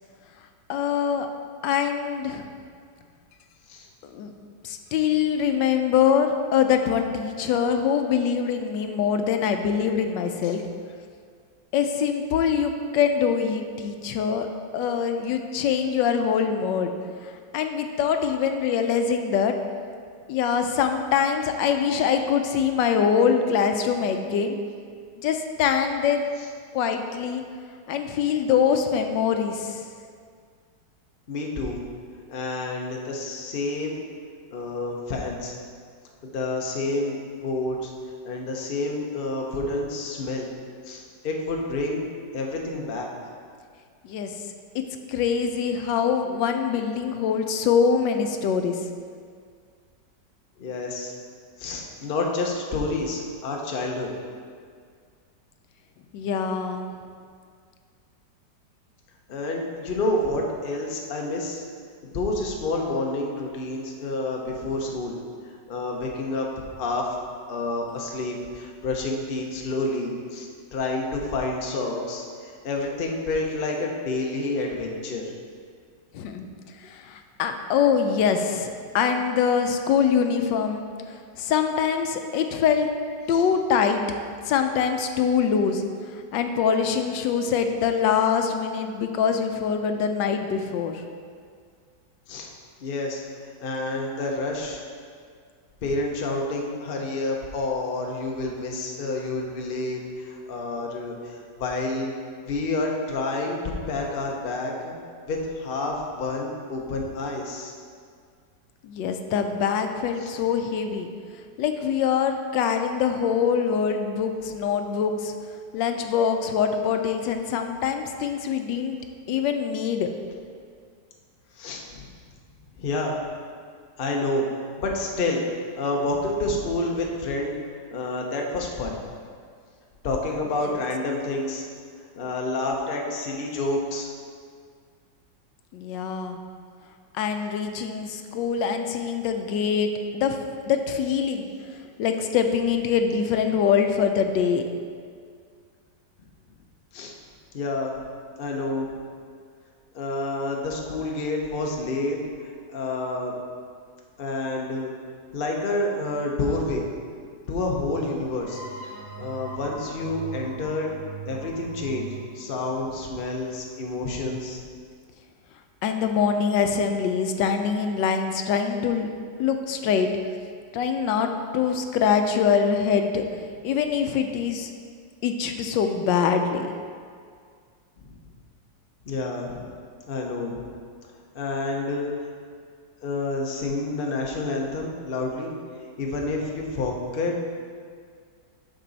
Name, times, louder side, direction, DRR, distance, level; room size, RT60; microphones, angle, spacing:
voice 1, 0.7-1.3 1.6-2.5 4.1-4.3 4.6-10.6 11.7-14.5 14.7-16.9 17.2-19.5 20.3-24.6 25.2-26.2 26.7-27.4 27.9-29.8 44.0-44.3 45.1-48.8 56.1-56.9 76.1-76.5 76.8-82.9 83.3-84.0 84.4-91.0 108.8-111.1 111.6-115.3 115.7-119.0 119.3-120.1 135.7-136.4 137.1-140.4 140.7-141.5 142.0-144.6 165.8-169.1 169.4-170.1 170.7-174.7 175.2-176.7, left 7 dB, 85° left, 6 dB, 1.3 m, -24 dB
voice 2, 31.3-31.8 32.3-34.0 34.5-35.6 36.2-37.9 38.2-40.5 40.8-42.0 42.3-43.3 50.6-51.1 51.6-54.1 59.3-61.6 62.1-65.2 65.4-67.2 67.5-75.3 83.3-83.4 92.3-92.5 92.8-93.2 93.6-94.8 95.8-102.1 102.4-105.0 105.3-107.7 110.2-110.3 121.5-122.0 122.8-123.3 124.0-125.5 125.7-127.6 127.9-129.0 130.0-131.6 132.2-134.1 146.9-147.1 147.5-148.0 148.4-148.9 149.9-153.4 154.2-154.9 155.3-157.0 157.5-158.6 159.2-160.9 161.3-162.1 162.3-164.6 178.0-178.2 179.0-179.6 180.1-180.6 181.3-182.1 183.0-187.4, left 2 dB, 45° left, 0 dB, 0.8 m, -29 dB
sound 1, 158.4-163.9, right 5 dB, 50° right, 1.7 m, -40 dB
8.7 x 6.2 x 4.0 m, 2.1 s
omnidirectional pair, 2.0 m